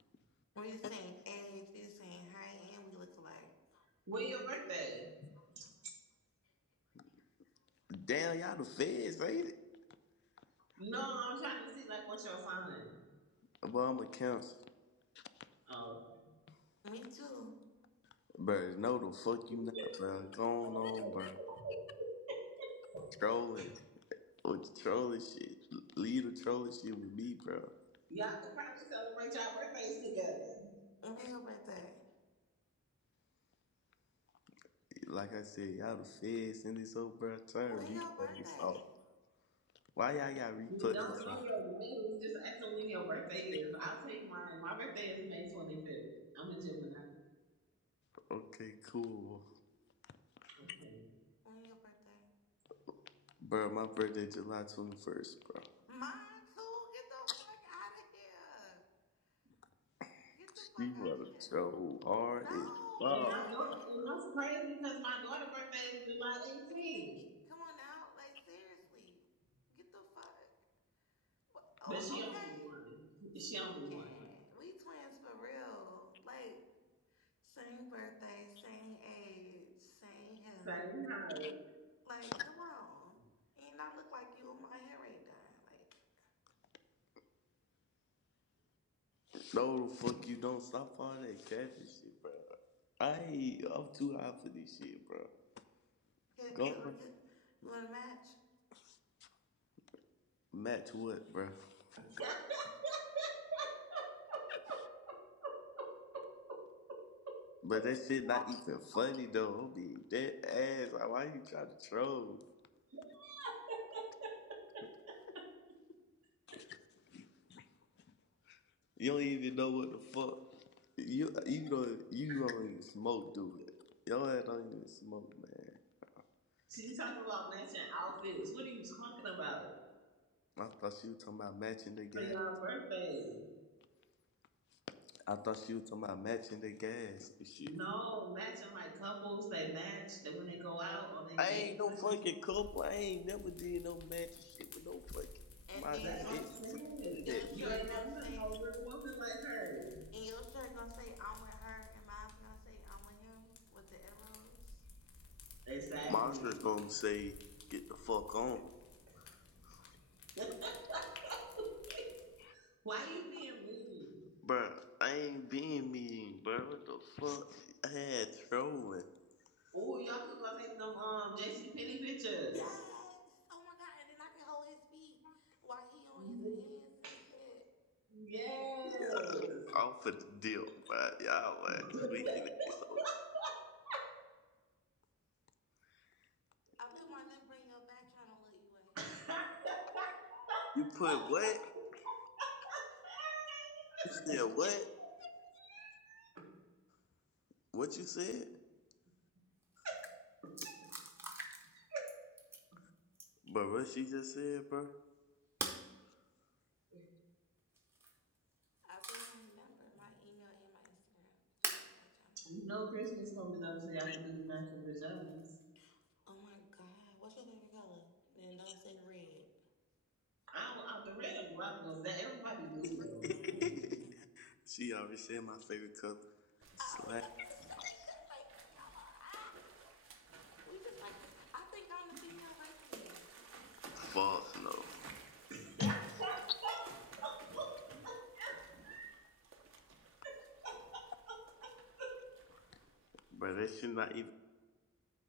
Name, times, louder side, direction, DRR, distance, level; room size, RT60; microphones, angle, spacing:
voice 1, 0.5-3.9 5.4-5.5 16.8-17.6 31.0-32.0 37.7-38.9 51.4-52.3 55.9-58.8 60.3-61.5 62.4-64.0 65.3-65.4 66.9-69.3 69.7-70.5 71.5-72.7 73.4-76.6 77.2-80.9 82.0-83.2 83.6-86.3 96.4-98.4 115.3-115.4 117.3-117.5 145.7-146.4 147.2-148.7 150.1-154.8 172.5-177.6 186.8-188.9 208.8-211.4 211.7-212.4 215.8-216.0 216.3-219.5 226.8-230.2 230.7-233.3, left 4 dB, 65° left, 7 dB, 0.8 m, -51 dB
voice 2, 4.1-5.1 5.6-5.7 10.8-13.0 15.7-16.3 19.7-19.9 20.6-23.1 28.1-30.7 40.7-47.0 50.6-51.1 63.1-67.2 71.9-74.2 80.6-81.6 102.0-104.8 105.1-105.9 106.1-106.6 106.9-107.0 107.3-107.4 108.3-108.4 112.9-115.2 116.5-116.6 126.7-129.7 132.1-133.4 137.6-142.3 146.0-150.0 155.7-156.6 160.4-162.1 162.5-164.2 169.7-172.6 176.2-176.6 177.0-177.2 178.1-179.6 181.7-183.5 183.9-184.0 186.9-187.2 189.0-190.8 191.0-191.5 192.0-194.2 194.6-194.7 195.0-196.5 199.8-200.0 200.4-200.9 201.9-202.1 206.9-207.0 212.4-215.4 220.5-223.9 235.5-236.8 237.2-237.7 238.0-238.6 238.8-239.1 240.2-241.4 241.6-242.1, right 2 dB, 85° right, -1 dB, 1.9 m, -43 dB
voice 3, 7.9-9.5 13.6-14.5 18.3-19.7 20.0-21.3 23.2-23.7 24.4-27.7 35.0-38.8 40.0-41.4 48.3-49.4 50.4-50.5 52.9-53.0 53.4-55.7 57.3-57.4 60.0-62.7 63.0-63.4 63.7-63.8 81.4-81.5 89.3-92.6 93.0-95.3 96.6-96.9 100.5-102.0 104.5-104.6 107.6-112.4 116.5-116.6 117.1-117.6 118.5-118.6 119.0-120.6 121.0-123.6 124.1-125.7 130.6-132.3 135.3-137.7 141.4-145.3 145.8-146.0 146.3-146.5 147.0-147.4 156.1-157.3 157.7-158.7 159.7-159.9 164.4-169.0 175.2-175.3 178.8-179.4 179.7-182.2 182.9-183.0 190.8-191.6 194.1-194.9 195.2-195.3 197.7-198.5 203.5-204.9 214.0-214.2 223.2-226.2 227.1-227.2 233.9-235.0 235.8-235.9 243.3-244.3, left 6 dB, 50° left, 13 dB, 0.3 m, -39 dB
sound 1, 142.5-162.4, left 3 dB, 80° left, 1.1 m, -56 dB
sound 2, 199.6-199.7 200.0-200.1 200.6-201.8 202.1-202.7 203.2-203.5 205.6-205.9 207.8-208.2 208.6-209.5 210.0-210.1 211.6-211.9 213.0-213.1 215.2-215.6, right 2 dB, 10° right, 0.6 m, -44 dB
sound 3, 226.6-243.6, right 4 dB, 60° right, 0.9 m, -57 dB
8.5 x 3.4 x 6.7 m, 1.3 s
head